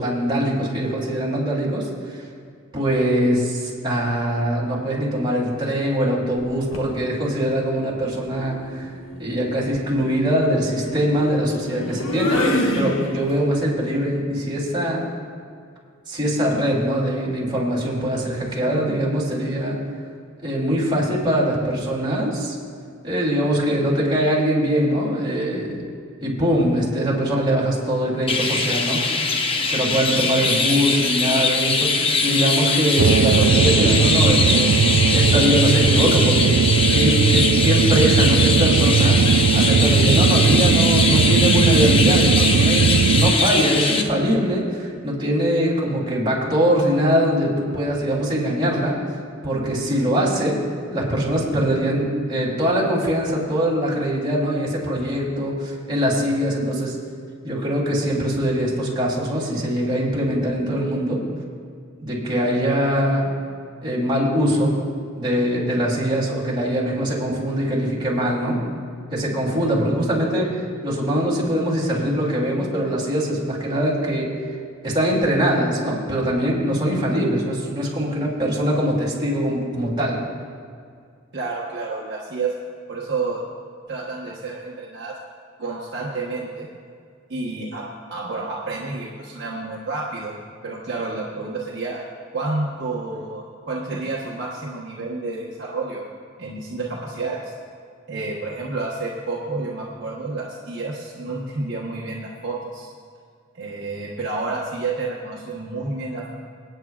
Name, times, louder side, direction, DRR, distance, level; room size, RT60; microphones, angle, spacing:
voice 1, 0.0-2.2 2.7-8.9 9.2-15.0 16.1-19.8 20.4-22.6 23.0-25.8 26.2-29.0 29.7-34.7 35.1-36.5 36.9-39.2 39.5-48.9 49.4-50.6 50.9-57.0 57.4-61.2 62.0-63.3 63.8-64.7 65.2-68.6 69.1-74.3 74.8-80.2, equal, 25° right, -5 dB, 3.3 m, -22 dB
sound 1, 6.4-6.9 8.3-13.6, left 1 dB, 85° left, 1.3 m, -28 dB
Chirp tweet, 28.3-44.0, left 3 dB, 30° left, 0.8 m, -21 dB
sound 2, 33.0-43.3, right 6 dB, 85° right, 0.4 m, -18 dB
voice 2, 81.3-82.5 82.9-83.4 83.9-85.1 85.6-86.7 87.3-90.3 90.6-92.0 92.3-96.0 96.4-97.5 98.1-102.9 103.5-106.3, right 3 dB, 55° right, -5 dB, 1.2 m, -29 dB
27.0 x 9.1 x 2.4 m, 2.2 s
head